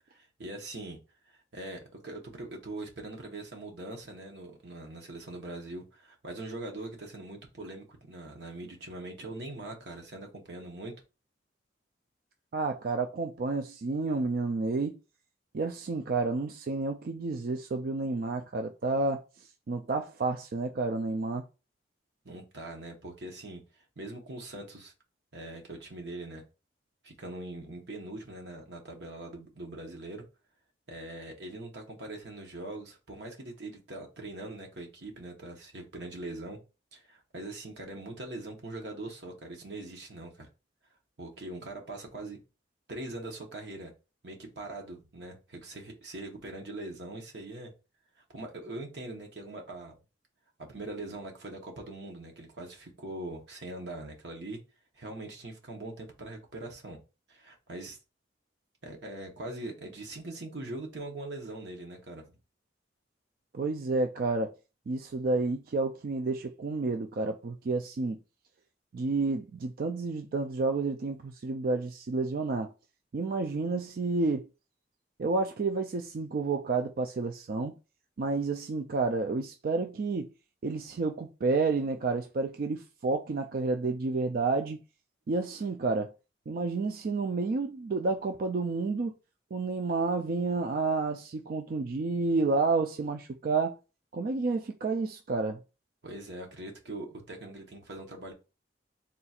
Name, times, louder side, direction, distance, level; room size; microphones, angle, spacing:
voice 1, 0.1-1.0 1.3-10.9 22.2-24.9 25.3-26.4 27.0-30.2 30.9-36.6 36.9-40.5 41.2-42.4 42.9-43.9 44.2-47.7 48.3-49.9 50.6-54.6 54.9-57.0 57.3-58.0 58.8-62.3 96.0-98.3, right 2 dB, 75° right, 1.0 m, -42 dB
voice 2, 12.5-15.0 15.5-19.2 19.7-21.4 63.5-64.5 64.9-68.2 68.9-72.7 73.1-74.5 75.2-77.7 78.2-80.3 80.6-84.8 85.3-86.1 86.5-89.1 89.5-93.8 94.1-95.6, right 3 dB, 55° right, 0.4 m, -30 dB
3.8 x 2.4 x 4.2 m
head